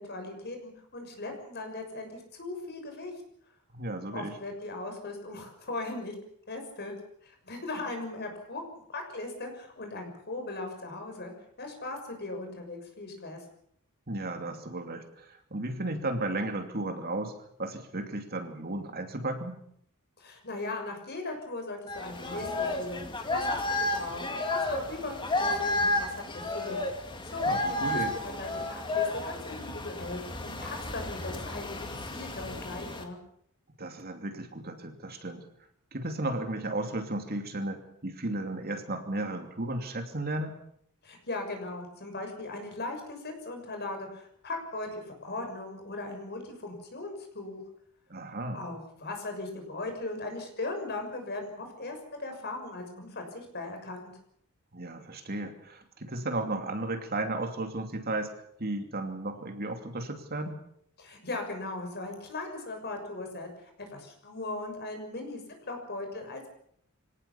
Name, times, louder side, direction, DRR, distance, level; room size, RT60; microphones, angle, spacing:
voice 1, 0.0-3.1 4.1-6.1 6.5-6.9 7.2-11.3 11.6-13.4 20.2-23.0 23.3-26.8 27.3-33.2 41.0-47.6 48.5-54.1 61.0-66.5, left 2 dB, 50° left, 5 dB, 6.4 m, -38 dB
voice 2, 3.7-4.4 14.1-17.3 17.6-19.6 27.4-28.2 33.8-35.4 35.9-40.6 48.1-48.7 54.7-58.3 58.6-60.6, right 2 dB, 45° right, 5 dB, 2.7 m, -34 dB
sound 1, 21.9-33.0, left 2 dB, 20° left, 2.5 m, -32 dB
25.5 x 18.0 x 7.1 m, 0.68 s
head